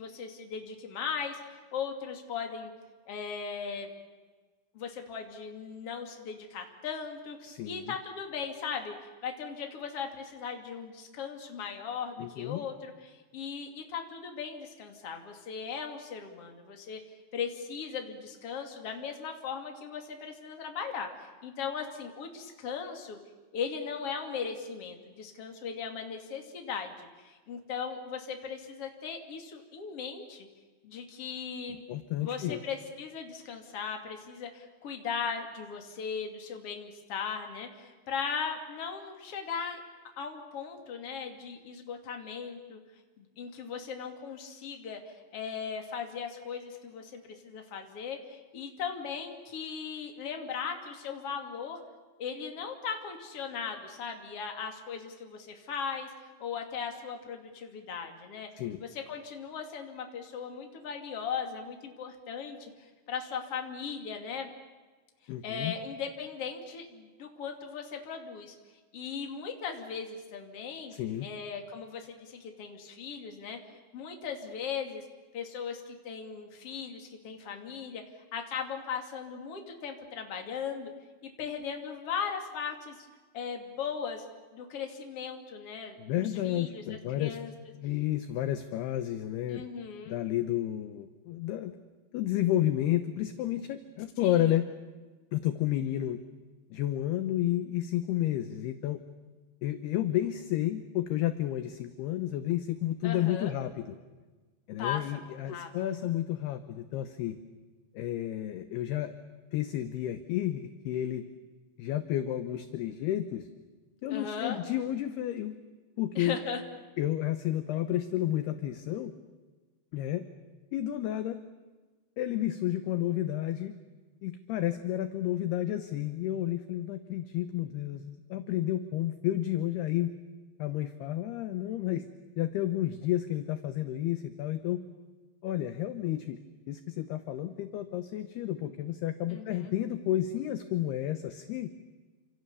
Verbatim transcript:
você se dedique mais, outros podem, eh, você pode não se dedicar tanto, e tá Sim. tudo bem, sabe. Vai ter um dia que você vai precisar de um descanso maior do que Uhum. outro, e e tá tudo bem descansar, você é um ser humano, você precisa do descanso da mesma forma que você precisa trabalhar. Então, assim, o descanso, ele não é um merecimento, o descanso ele é uma necessidade. Então, você precisa ter isso em mente, de que Importante você isso. precisa descansar, precisa cuidar de você, do seu bem-estar, né, pra não chegar a um ponto, né, de esgotamento, em que você não consiga, eh, fazer as coisas que você precisa fazer, e também que lembrar que o seu valor, ele não tá condicionado, sabe, a às coisas que você faz, ou até a sua produtividade, né. Sim. Você continua sendo uma pessoa muito valiosa, muito importante pra sua família, né, eh, Uhum. independente do quanto você produz. E muitas vezes também, Sim. eh, como você disse que tem os filhos, né, muitas vezes pessoas que têm filhos, que têm família, acabam passando muito tempo trabalhando e perdendo várias partes, eh, boas do crescimento, né, dos Verdade, filhos, das várias crianças. isso, várias fases, né, Uhum. dali do da do desenvolvimento, principalmente a agora, né. Sim. Eu tô com um menino de um ano e e cinco meses, então, eu eu bem sei, porque eu já tenho uma de cinco anos, eu bem sei como tudo é muito Aham. rápido, né, Passa e muito as rápido. passa muito rápido. Então, assim, eh, eu já percebi aqui que ele já pegou alguns trejeitos, que eu não sei Aham. de onde veio, porque eu, assim, não estava prestando muita atenção, né, e do nada ele me surge com uma novidade, e que parece que não era tão novidade assim. E eu olhei e falei: "Não acredito, meu Deus, aprendeu como? Veio de onde?". Aí a mãe fala: "Ah, não, mas já tem alguns dias que ele tá fazendo isso e tal". Então, olha, realmente, isso que você tá falando tem total sentido, porque você acaba Uhum. perdendo coisinhas como essa, assim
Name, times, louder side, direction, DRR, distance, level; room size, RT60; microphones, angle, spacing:
voice 1, 0.0-2.7 3.1-3.9 4.7-7.4 7.6-17.0 17.3-23.2 23.5-30.5 30.8-31.8 32.2-39.8 40.2-42.8 43.2-51.8 52.2-58.5 58.8-64.5 65.2-68.5 68.9-70.9 71.2-73.6 73.9-75.1 75.3-78.0 78.3-80.9 81.2-83.1 83.3-84.2 84.5-87.5 89.5-90.2 94.2-94.6 103.0-103.5 104.8-106.0 114.1-114.6 116.1-116.6 139.3-139.7, left 6 dB, 35° left, 4 dB, 3.0 m, -38 dB
voice 2, 7.4-7.9 12.2-12.6 31.9-32.6 58.6-58.8 65.3-65.7 70.9-71.3 86.0-87.4 87.8-89.6 90.0-91.8 92.1-94.7 95.3-96.2 96.7-99.0 99.6-103.8 104.7-107.4 107.9-109.2 109.5-111.2 111.8-113.5 114.0-115.6 116.0-116.4 117.0-119.1 119.9-120.3 120.7-121.4 122.2-123.7 124.2-130.1 130.6-132.1 132.4-134.8 135.4-136.4 136.7-141.7, left 13 dB, 75° left, 9 dB, 2.6 m, -31 dB
29.0 x 27.0 x 7.0 m, 1.3 s
omnidirectional pair, 5.6 m